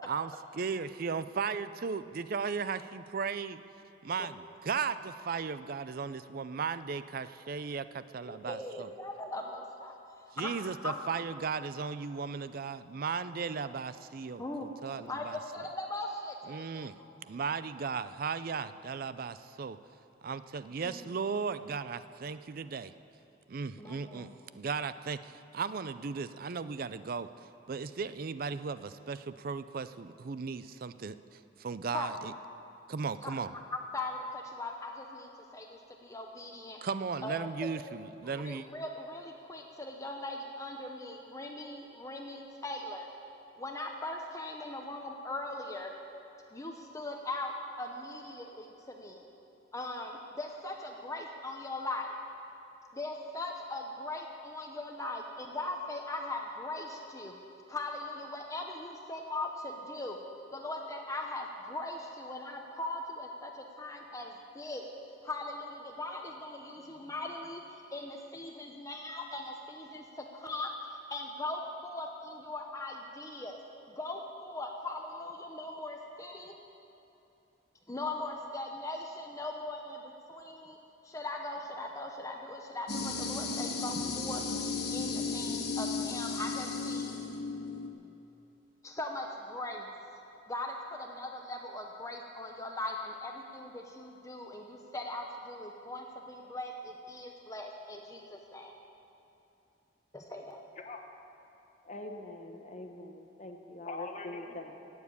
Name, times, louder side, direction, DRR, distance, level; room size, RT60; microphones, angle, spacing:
voice 1, 0.1-3.6 4.0-8.9 10.3-15.4 16.5-19.8 20.2-22.9 23.5-24.3 24.5-32.3 32.9-33.5 36.8-38.7, right 5 dB, 50° right, 14 dB, 0.4 m, -36 dB
voice 2, 8.3-9.9 10.4-10.5 10.8-11.0 14.4-14.7 15.0-16.9 20.8-20.9 23.8-24.3 31.9-32.1 33.2-36.8 37.2-37.7 38.3-43.1 43.6-45.9 46.5-49.2 49.7-52.2 52.9-57.3 57.7-60.2 60.5-64.9 65.2-73.6 73.9-76.6 77.9-80.8 81.0-84.4 84.9-87.2 88.8-89.9 90.5-98.8 100.1-100.6, left 2 dB, 15° left, 2 dB, 0.8 m, -40 dB
sound 1, 82.9-87.9, left 4 dB, 60° left, 1.5 m, -35 dB
voice 3, 101.8-104.8, left 2 dB, 40° left, 4 dB, 1.2 m, -42 dB
17.5 x 7.3 x 8.5 m, 2.9 s
head